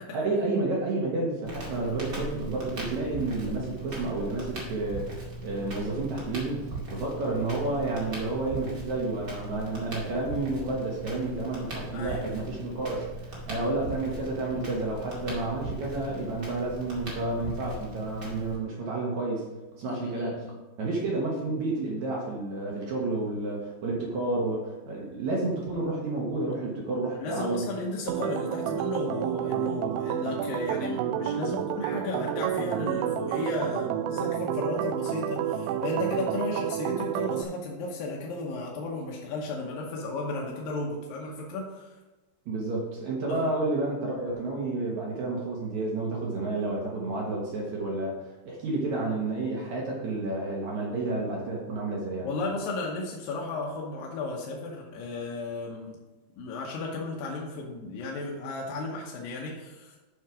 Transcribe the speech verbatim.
أي أي مجال أي مجال حتى لو الطب بتلاقي إن اللي ماسك قسم أو اللي ماسك آآ موظفين تحتيه مفكّر إن هو يعني اللي هو إيه ما فيش زيه أنا أنا أنا كلامي مُقدّس كلامي كلام حرف واحد ما فيش نقاش، أنا هاقول لك تعمل كذا تعمل كذا لو حد ما عملش كذا يبقى أنت لازم أنت ما ينفعش أنت م مش متعلّم كويس، ما تسمعش الكلام، ما فيش كده أومال فين بيئة الإبداع في ال في الشغل وال والابتكار و لازم تكون الروح دي موجودة، روح الابتكار وروح لازم التعلُّم. أصلًا أنت سواء اللي تحت منّه إنه إنّك يعني مش لازم تكون حاجة أبداع فيها الفوقية بالذات في القرارات البسيطة، لإن ده كده بتراعي شخصيتي وبتراعي ثقتي بنفسي، أنا كده ب يعتبر ما باشتغلش أنا بانفذ أوامر أنا كده روبوت فاهم الفكرة؟ بالضبط، أنت بقى قُل لي بقى أنت ر ناوي بعد كده أمّا تخلّص امتياز ناوي تاخد زمالة والّا تاخد معادلة وتسافر والّا احكِ لي كده عن إن إيه حياتك ال العملية بعد كده هتكون عاملة إزاي يعني؟ والله بُص أنا نفسي بصراحة آخُد معادلة وأسافر آمم، عشان أكمّل تعليم في يعني أتعلّم أحسن يعني.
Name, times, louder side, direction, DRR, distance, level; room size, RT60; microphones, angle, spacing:
voice 1, 0.1-13.1 13.5-19.4 19.8-20.4 20.8-27.7 42.4-48.1 48.4-52.3, right 2 dB, 70° right, -3 dB, 1.8 m, -30 dB
Crackle, 1.4-18.6, right 1 dB, 35° right, 1.8 m, -39 dB
voice 2, 11.9-12.5 13.4-13.6 19.8-20.5 27.2-42.0 43.3-43.5 52.2-56.0 56.4-60.0, left 3 dB, 75° left, -2 dB, 2.2 m, -34 dB
Organ, 28.1-37.4, right 10 dB, 85° right, 2.8 m, -30 dB
7.5 x 6.5 x 4.8 m, 1.2 s
omnidirectional pair, 5.2 m